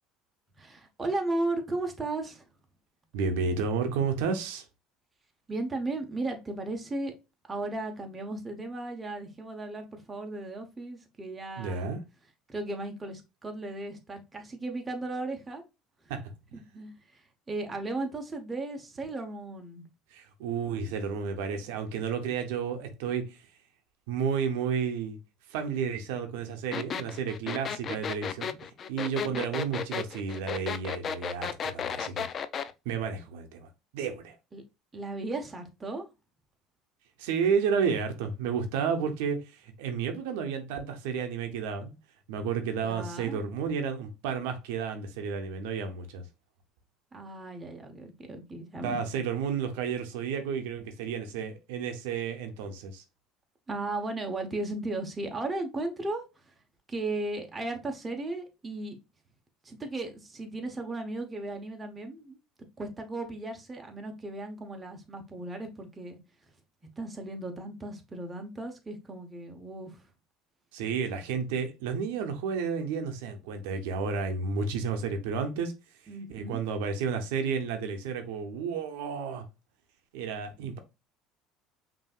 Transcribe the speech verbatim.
Hola amor, ¿cómo estás? Bienvenido, amor, ¿cómo estás? Bien también. Mira, ¿te parece? Ahora cambiamos de tema, ya dejemos de hablar por favor de The Office, que ya Ya. creo que Michael Scott le debe estar casi que picando la oreja. Eh, hablemos entonces de Sailor Moon. Uy, Sailor Moon me parece, aunque no lo crea, yo estoy muy, muy familiarizado con esa serie. Es una serie clásica de televisión. Y yo cuando era muy, muy chico sí la veía y la veía harto también, así que me manejo con el tema. Démosle. L- ¿La veías harto? Sí, yo la veía harto. Me gustaba porque en mi época no había tantas series de anime que daban. Me acuerdo que daban Ya. Sailor Moon y eran un par más que daban de series de anime, no había muchas. Ah, ya, ya, ok, ok, ok, ya me- Estaba Sailor Moon, Los Caballeros Zodíacos y creo que sería en ese, en ese entonces. Ah, bueno, igual tiene sentido, sí. Ahora encuentro que hay harta serie y siento que si tienes algún amigo que vea anime también, te cuesta como pillarse, a menos que vean como las más populares, porque están saliendo tantas, pero tantas, que es como que, uff. Sí, la gente, los niños, los jóvenes de hoy en día no se dan cuenta de que ahora hay muchísimas series, pero antes, eh, cuando aparecía una serie en la televisión era como, wow, era impactante.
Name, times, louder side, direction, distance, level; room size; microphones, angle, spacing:
voice 1, 0.6-2.5 5.5-7.1 7.5-11.9 12.5-15.6 16.5-19.8 29.2-29.5 34.5-34.6 34.9-36.1 42.8-43.4 47.1-49.0 53.7-56.2 56.9-59.0 59.6-62.4 62.8-66.2 67.0-70.0 76.1-76.6, right 2 dB, 20° right, 1.0 m, -36 dB
voice 2, 3.1-4.6 11.6-12.0 16.1-16.3 20.1-23.4 24.1-25.2 25.5-28.6 28.9-32.2 32.8-34.3 37.2-41.9 42.3-46.2 48.8-53.0 70.7-75.7 76.3-79.4 80.1-80.8, right 6 dB, 85° right, 0.7 m, -31 dB
sound 1, 26.7-32.7, left 7 dB, 40° left, 0.3 m, -33 dB
5.4 x 2.7 x 2.4 m
supercardioid pair, 115°, 0 cm